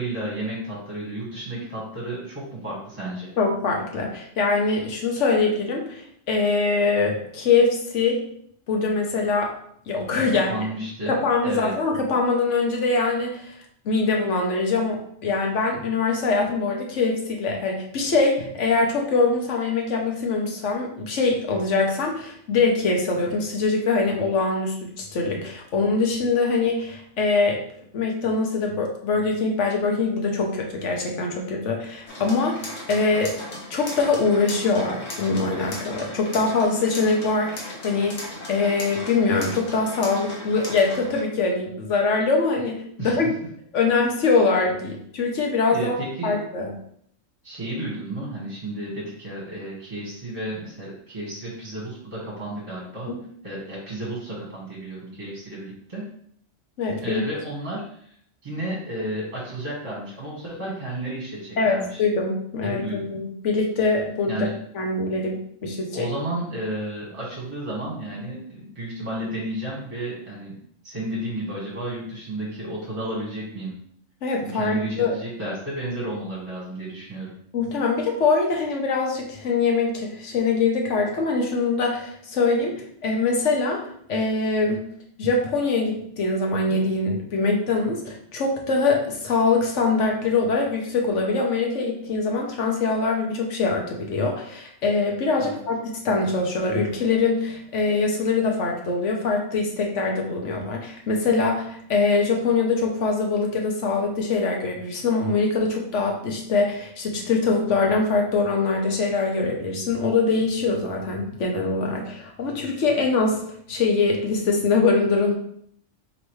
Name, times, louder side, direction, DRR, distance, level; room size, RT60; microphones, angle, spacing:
voice 1, 0.0-3.3 10.3-11.2 11.4-11.7 43.0-43.2 45.7-46.4 47.4-53.1 53.4-56.0 57.0-58.1 58.4-62.0 62.6-63.0 64.3-64.5 65.9-70.5 70.8-73.7 74.4-77.4 95.4-95.6, right 1 dB, 25° right, -4 dB, 1.2 m, -32 dB
voice 2, 3.4-8.2 8.7-9.5 9.9-10.5 11.1-13.5 13.8-27.6 27.9-33.3 33.7-43.3 43.7-46.0 46.2-46.7 53.1-53.2 56.8-57.2 61.6-64.5 64.7-66.1 74.2-75.2 77.5-83.8 84.1-84.8 85.2-113.4 113.7-115.3, left 3 dB, 70° left, 1 dB, 1.2 m, -23 dB
sound 1, 32.1-41.2, left 1 dB, 90° left, 1.3 m, -37 dB
5.0 x 3.1 x 3.1 m, 0.66 s
omnidirectional pair, 1.3 m